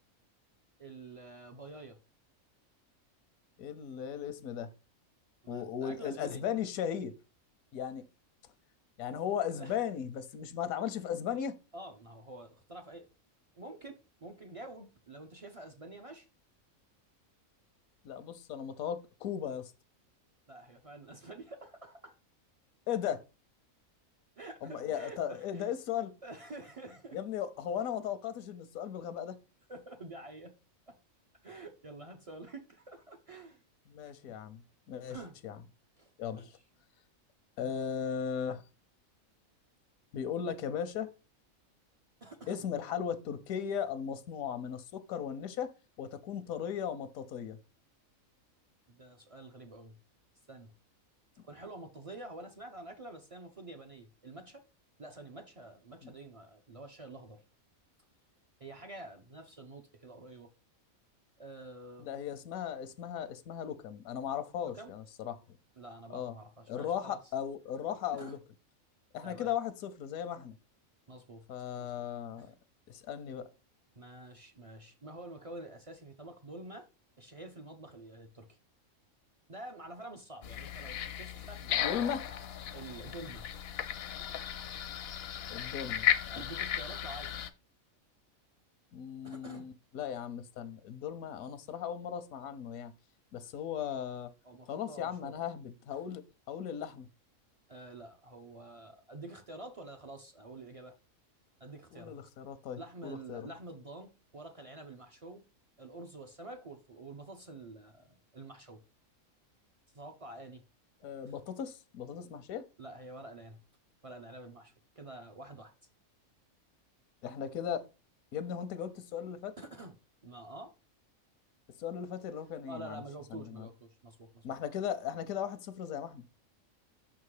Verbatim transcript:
البيايا. ايه ال- إيه الاسم ده؟ و- ده اكله سعوديه. والاسباني الشهير يعني. يعني هو اسباني بس مش ما اتعملش في اسبانيا. اه، ما هو هو اخترع في اي. ممكن ممكن جاوب لو انت شايفها اسبانيا ماشي. لا بص انا متوقع كوبا يا اسطى. لا، هي فعلا اسبانيا. ايه ده؟ هم يا ط- ايه ده؟ ايه السؤال يا ابني؟ هو انا ما توقعتش ان السؤال بالغباء ده. دي حقيقة. يلا هات سؤالك. ماشي يا عم، ماشي يا عم. يلا. ماشي. آه بيقول لك يا باشا، اسم الحلوى التركية المصنوعة من السكر والنشا وتكون طرية ومطاطية. ده سؤال غريب قوي. استنى. تكون حلوه مطاطيه. هو انا سمعت عن اكله بس هي المفروض يابانيه، الماتشا. لا ثاني، ماتشا ماتشا ده إيه؟ اللي هو الشاي الاخضر. هي حاجه بنفس النطق كده قريبه. أه... ده هي اسمها اسمها اسمها لوكم، انا ما اعرفهاش لوكم. يعني الصراحة. لا انا برضه ما اه اعرفهاش، ماشي الراحة خلاص. او الراحة او لوكم. احنا كده تمام. واحد صفر زي ما احنا. ف مظبوط مظبوط. اسألني بقى. ماشي ماشي. ما هو المكون الاساسي في طبق دولمة الشهير في المطبخ ال- التركي؟ ده على فكره مش صعب، يعني انت لو ركزت فيه هتجيبه. دولمة. الدولمة. الدولمة. اديك اختيارات لو عايز. مم، لا يا عم استنى، الدولمة انا الصراحة اول مرة اسمع عنه يعني. بس هو هو المفروض خلاص يا هو عم انا مشهور. ههبد، هقول هقول اللحمة. آه لا، هو اديك اختيارات ولا خلاص اقول الاجابه؟ اديك قول اختيارات. الاختيارات، طيب لحم قول ال- الاختيارات. لحم الضان، ورق العنب المحشو، الارز والسمك، والف- والبطاطس ال- المحشوه. تتوقع اني؟ أه بطاطس، بطاطس محشية. لا، هي ورق العنب. ورق العنب المحشو. كده واحد واحد. احنا كده. يا ابني هو انت جاوبت السؤال اللي فات؟ ما اه السؤال اللي فات اللي هو كان اه ايه؟ لا لا، ما معلش جاوبتوش ثانية ما ما, جاوبتوش. مظبوط ما مظبوط. احنا كده احنا كده واحد صفر زي ما احنا.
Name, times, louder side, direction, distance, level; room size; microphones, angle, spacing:
voice 1, 0.8-2.0 5.4-6.4 9.5-9.8 11.7-13.1 13.6-16.3 20.5-22.1 24.4-25.7 26.2-27.2 29.7-30.5 30.9-31.0 31.4-33.6 34.0-34.1 35.1-35.4 36.0-36.1 36.4-36.5 37.6-37.7 42.2-42.6 48.9-50.0 50.5-50.7 51.4-54.6 55.0-57.4 58.6-60.5 61.4-62.1 64.6-64.9 65.8-67.2 68.1-68.4 69.2-69.5 71.1-71.4 71.8-71.9 72.4-72.5 73.9-76.9 77.2-78.5 79.5-82.0 82.7-83.5 86.3-87.5 89.2-89.7 94.4-95.3 97.7-100.9 101.6-102.2 102.8-105.5 105.8-108.8 109.9-110.6 111.2-111.3 112.8-113.6 114.0-115.7 119.6-120.0 120.2-120.7 122.7-124.5, right 2 dB, 45° right, 0.4 m, -48 dB
voice 2, 3.6-4.7 5.5-7.1 7.7-8.0 9.0-11.5 18.0-19.7 22.9-23.2 24.6-26.1 27.1-29.4 33.9-34.6 34.9-35.2 35.4-35.6 36.2-36.6 37.6-38.6 40.1-41.1 42.5-45.7 46.0-47.6 56.0-56.1 62.0-65.4 66.1-66.3 66.7-68.4 69.1-70.5 71.5-72.5 72.9-73.5 81.8-82.2 85.5-86.1 88.9-92.9 93.3-94.3 94.7-96.2 96.5-97.1 101.9-103.5 111.0-112.6 117.2-117.9 118.3-119.6 121.8-123.0 123.3-123.7 124.4-126.2, left 8 dB, 85° left, 1.1 m, -37 dB
sound 1, 80.4-87.5, left 10 dB, 65° left, 0.6 m, -35 dB
5.7 x 3.7 x 4.7 m
omnidirectional pair, 1.4 m